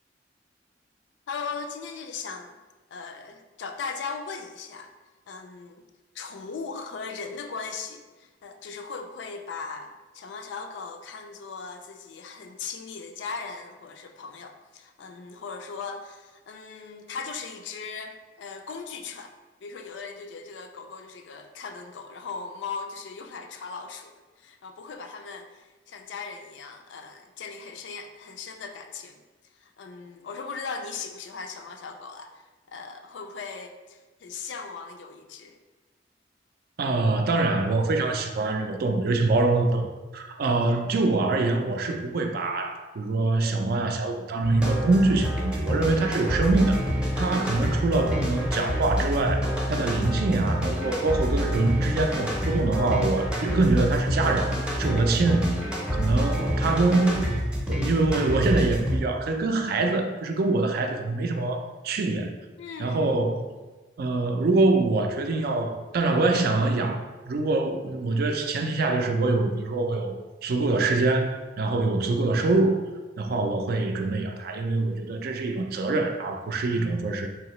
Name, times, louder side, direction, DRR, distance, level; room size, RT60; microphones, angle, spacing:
voice 1, 1.3-2.5 2.9-4.9 5.3-5.9 6.1-29.2 29.5-35.6 40.7-40.9 47.1-47.5 54.8-55.3 62.6-63.2, left 5 dB, 80° left, 6 dB, 0.4 m, -38 dB
voice 2, 36.8-39.9 40.1-46.8 47.2-49.4 49.7-54.5 54.8-55.6 55.9-57.3 57.7-62.4 62.8-63.4 64.0-67.0 67.3-72.8 73.2-77.3, right 3 dB, 60° right, 4 dB, 0.4 m, -24 dB
sound 1, 44.4-59.0, equal, 5° right, 0.6 m, -27 dB
3.6 x 2.8 x 3.0 m, 1.2 s
head